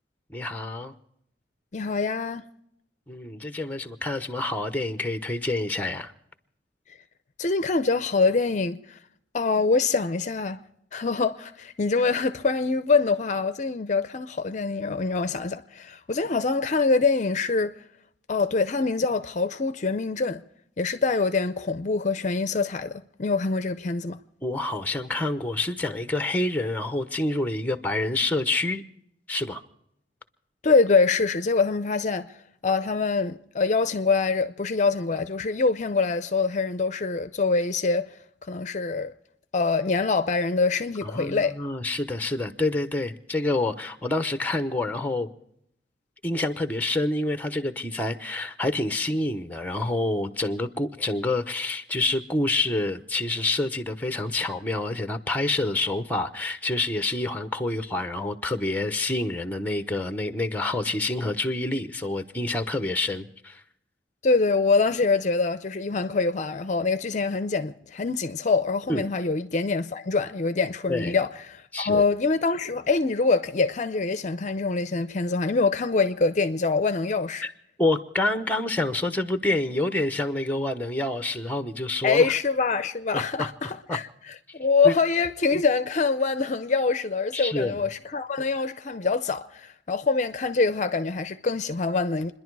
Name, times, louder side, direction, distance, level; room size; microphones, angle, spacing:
voice 1, 0.3-0.9 3.1-6.1 24.4-28.8 29.3-29.6 41.0-45.3 46.2-63.6 68.9-69.1 70.9-71.1 71.7-72.0 77.4-77.5 77.8-82.3 83.1-83.5 83.9-84.0 84.8-84.9 87.3-87.8, left 2 dB, 10° left, 0.8 m, -27 dB
voice 2, 1.7-2.4 7.4-9.0 9.3-10.6 10.9-17.7 18.3-20.4 20.8-24.2 30.6-32.3 32.6-38.1 38.5-39.1 39.5-41.6 64.2-77.4 82.0-84.1 84.5-92.3, left 4 dB, 45° left, 0.6 m, -24 dB
28.5 x 11.0 x 4.7 m
head